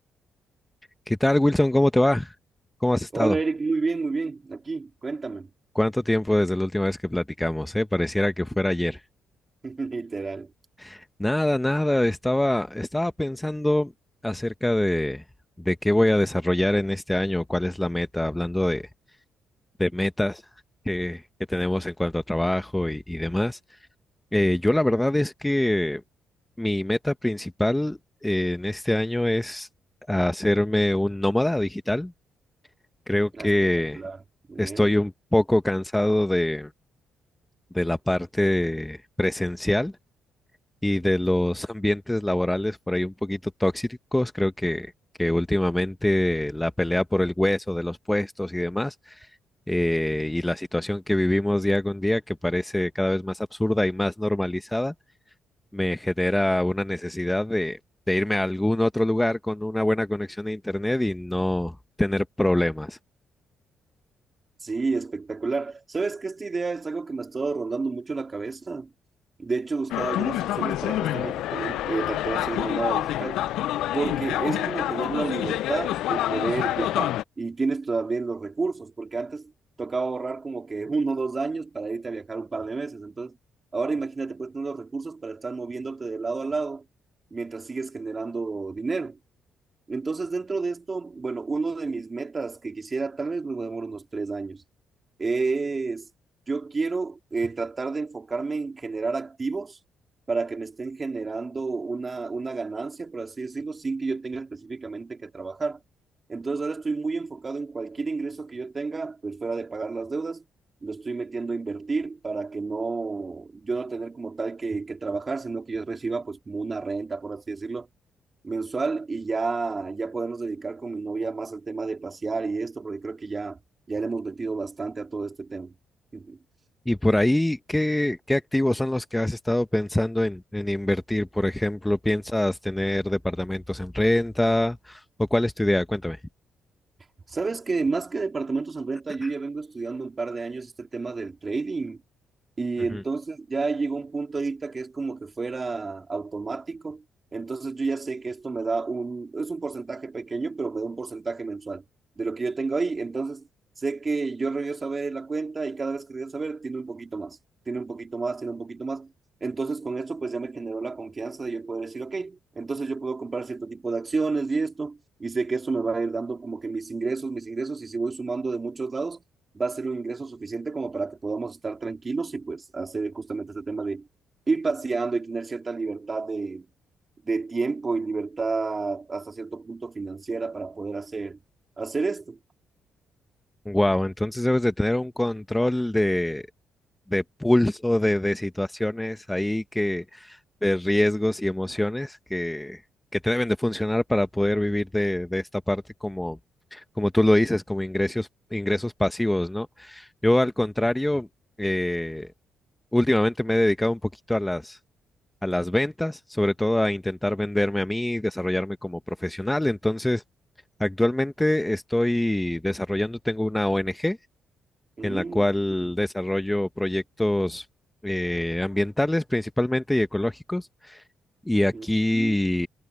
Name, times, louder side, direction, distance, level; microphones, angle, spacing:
voice 1, 1.1-2.3 2.8-3.4 5.7-9.0 10.8-13.9 14.2-15.2 15.6-18.9 19.8-20.4 20.8-21.2 21.5-23.8 24.3-26.0 26.6-29.7 30.1-32.1 33.1-34.0 34.6-36.7 37.7-39.9 40.8-44.9 45.2-49.3 49.7-54.9 55.7-57.8 58.1-63.0 126.9-136.2 139.2-139.3 142.9-143.0 183.7-186.5 187.1-192.8 193.1-196.4 196.7-201.3 201.6-202.3 202.9-204.8 205.4-210.2 210.8-214.2 215.0-217.7 218.0-221.0 221.5-222.7, left 1 dB, 10° left, 0.8 m, -24 dB
voice 2, 3.1-5.5 9.6-10.5 33.4-33.5 33.9-34.2 34.5-34.9 64.6-68.9 69.4-73.4 73.9-79.5 79.8-83.4 83.7-86.8 87.3-89.2 89.9-94.6 95.2-96.0 96.5-99.8 100.3-105.8 106.3-110.5 110.8-117.9 118.4-123.6 123.9-125.7 126.1-126.4 137.3-142.0 142.6-147.0 147.3-151.8 152.2-153.5 153.8-157.4 157.7-159.1 159.4-169.2 169.5-174.1 174.5-176.7 177.2-181.4 181.8-182.4 215.0-215.4 215.8-215.9 221.7-221.9 222.1-222.4, right 4 dB, 30° right, 3.3 m, -30 dB
sound 1, 69.9-77.2, left 14 dB, 85° left, 0.3 m, -27 dB
cardioid pair, 90°, 0 cm